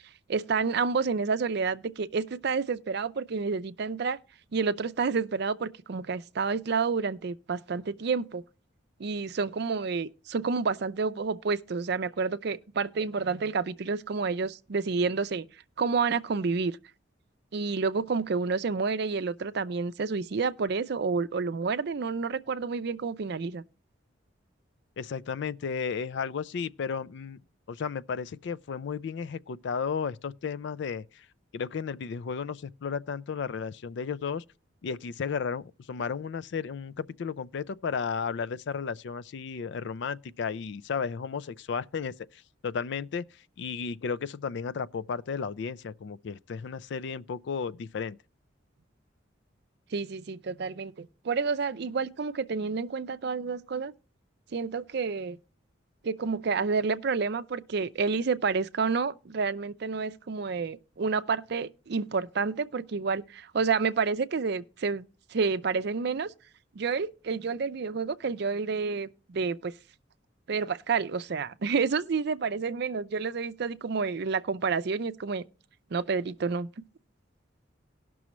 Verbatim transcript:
Están ambos en esa soledad de que este está desesperado porque necesita entrar y el otro está desesperado porque como que ha estado aislado durante bastante tiempo. Y son como de- son como bastante op- opuestos. O sea, me acuerdo que parte importante del capítulo es como ellos decidiéndose cómo van a convivir. Y luego como que uno se muere y el otro también se suicida por eso, o, o lo muerde, no, no recuerdo muy bien cómo finaliza. Exactamente, es algo así, pero, mm, o sea, me parece que fue muy bien ejecutado estos temas de, creo que en el videojuego no se explora tanto la relación de ellos dos, y aquí se agarraron, sumaron una serie, un capítulo completo para hablar de esa relación así eh, romántica y, sabes, es homosexual en ese, totalmente, y creo que eso también atrapó parte de la audiencia, como que esta es una serie un poco diferente. Sí, sí, sí, totalmente. Por eso, o sea, igual como que teniendo en cuenta todas esas cosas, siento que, que como que hacerle problema porque Eli se parezca o no, realmente no es como de una parte importante porque igual, o sea, me parece que se, se, se parecen menos Joel, el Joel del videojuego que el Joel de, de pues, Pedro Pascal, o sea, esos sí se parecen menos, yo los he visto así como en la comparación y es como de, no, Pedrito, no.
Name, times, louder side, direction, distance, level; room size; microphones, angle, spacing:
voice 1, 0.3-4.2 4.5-8.4 9.0-15.5 15.8-16.8 17.5-23.6 49.9-53.9 54.5-55.4 56.0-66.3 66.8-69.7 70.5-75.4 75.9-76.7, right 5 dB, 60° right, 0.5 m, -29 dB
voice 2, 25.0-27.4 27.7-31.2 31.5-34.4 34.8-43.2 43.6-48.2, left 6 dB, 65° left, 0.4 m, -34 dB
18.0 x 6.1 x 3.1 m
head